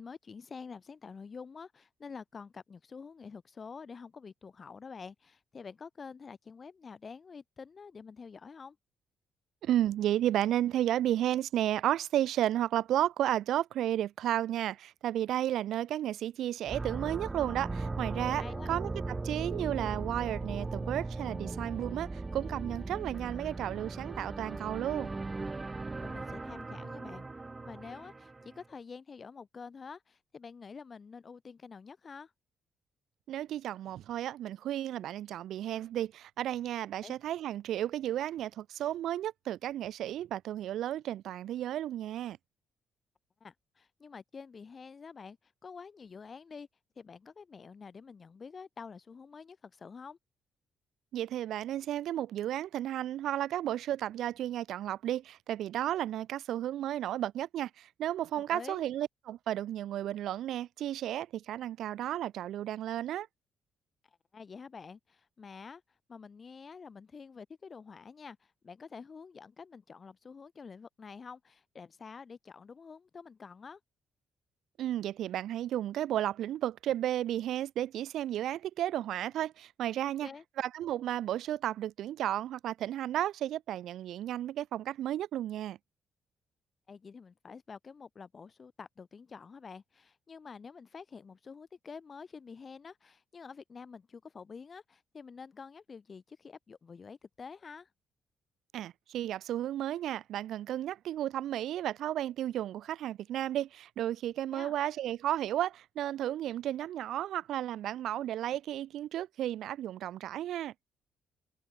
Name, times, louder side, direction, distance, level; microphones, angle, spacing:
voice 1, 0.0-8.8 18.4-18.7 26.0-27.3 27.6-32.3 37.0-37.1 43.4-46.7 47.0-50.2 58.4-58.8 64.1-65.8 66.1-73.8 80.2-80.4 86.9-97.9 104.5-104.7, left 5 dB, 45° left, 6.0 m, -48 dB
voice 2, 9.6-25.1 33.3-42.4 51.1-63.3 74.8-80.3 80.6-85.8 98.7-110.7, right 12 dB, 70° right, 0.6 m, -33 dB
sound 1, 16.7-28.6, right 3 dB, 25° right, 1.4 m, -38 dB
hypercardioid pair, 50°, 0 cm